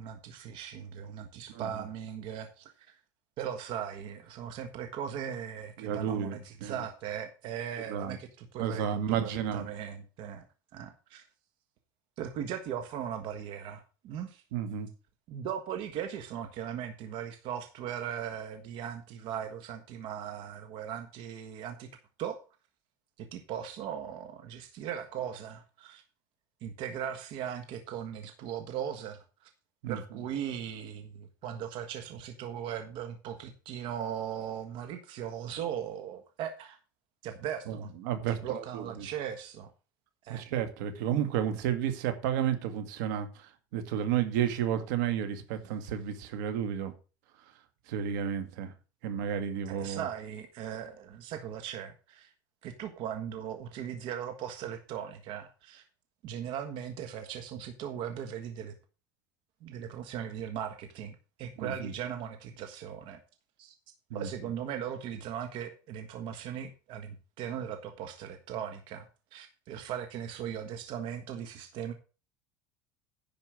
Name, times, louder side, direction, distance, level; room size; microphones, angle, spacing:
voice 1, 0.0-2.9 3.4-10.5 10.7-11.2 12.2-14.4 15.3-21.9 22.2-22.4 23.2-26.0 26.6-29.5 29.9-36.8 37.2-37.9 38.3-39.7 40.2-40.4 49.7-52.3 52.6-55.8 56.2-58.7 59.6-63.2 63.6-63.7 64.1-71.9, right 9 dB, 60° right, 1.5 m, -38 dB
voice 2, 5.8-6.8 7.9-8.2 8.6-9.7 14.5-14.9 29.8-30.2 37.7-39.1 40.3-46.9 47.9-48.7 49.0-50.1 61.6-61.9 64.1-64.3, right 9 dB, 80° right, 2.0 m, -32 dB
10.5 x 5.3 x 6.4 m
supercardioid pair, 120°, 10 cm